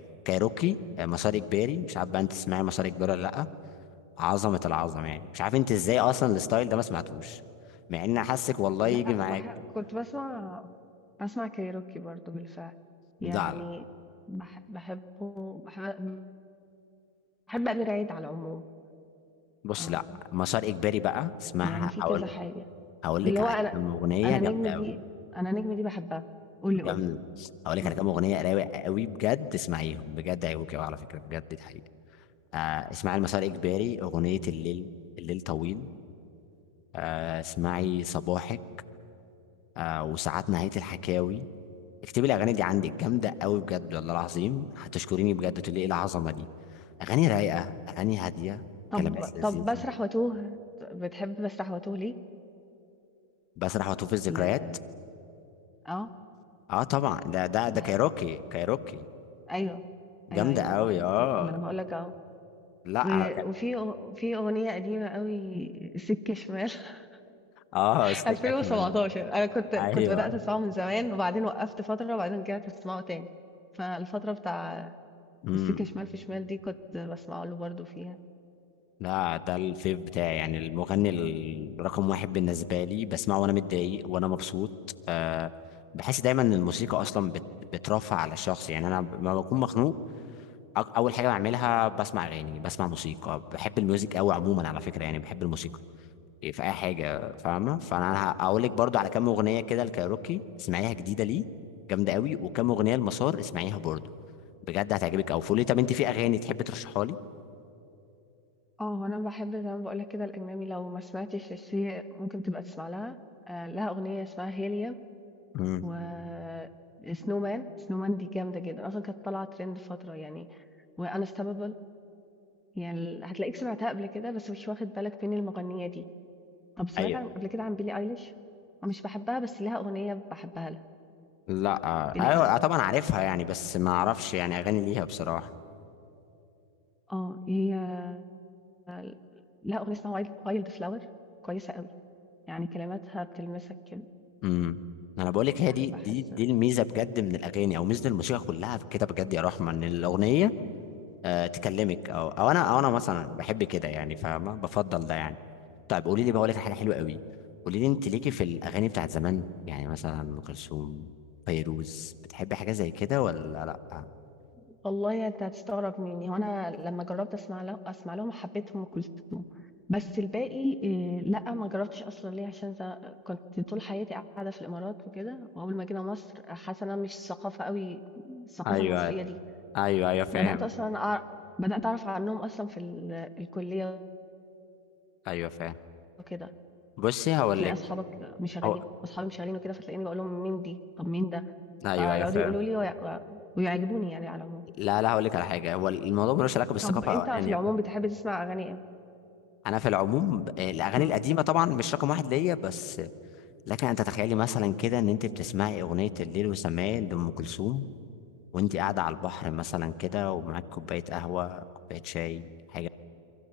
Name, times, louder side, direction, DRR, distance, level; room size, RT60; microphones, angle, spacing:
voice 1, 0.3-3.5 4.2-7.4 7.9-9.4 13.2-13.6 19.6-20.0 20.3-22.3 23.0-24.9 26.8-31.8 32.5-34.9 35.2-35.9 36.9-38.6 39.8-41.5 42.0-46.5 47.0-48.6 49.0-49.6 53.6-54.6 56.7-59.0 60.3-61.5 62.8-63.3 67.7-68.2 68.6-68.9 69.8-70.3 75.4-75.8 79.0-84.7 85.1-85.5 85.9-87.4 87.8-89.9 90.7-95.7 96.4-101.4 101.9-104.0 104.7-107.2 115.5-115.8 127.0-127.2 131.5-135.5 144.4-144.8 145.2-150.5 151.2-155.4 155.9-157.2 157.6-161.1 161.5-164.0 178.6-179.1 179.7-180.6 185.3-185.8 187.0-187.7 188.6-188.8 191.8-192.5 194.8-197.6 199.6-203.1 203.7-207.9 208.5-211.6 211.9-212.9, left 13 dB, 45° left, 15 dB, 1.0 m, -28 dB
voice 2, 8.8-10.7 11.2-12.7 13.2-13.8 14.3-16.3 17.5-18.7 19.8-20.2 21.6-22.6 23.2-23.7 24.2-25.0 25.3-26.3 26.6-27.1 27.8-27.9 48.9-52.2 54.3-54.8 55.8-56.1 57.7-57.9 59.5-59.8 60.3-62.1 63.0-67.1 68.0-73.3 73.7-74.9 75.5-78.2 108.8-113.2 113.5-115.0 115.8-116.7 117.0-120.6 121.0-121.8 122.7-126.1 126.8-128.3 128.8-130.8 132.1-132.5 137.1-138.2 138.9-139.1 139.6-141.1 141.4-141.9 142.5-144.1 145.9-146.0 164.7-169.4 169.9-179.4 180.3-181.3 181.6-184.1 186.2-186.5 187.6-188.8 189.1-191.5 192.0-194.7 196.8-198.8 201.0-201.2, left 1 dB, 5° left, 10 dB, 1.3 m, -33 dB
28.5 x 23.5 x 6.8 m, 2.8 s
hypercardioid pair, 110°, 0 cm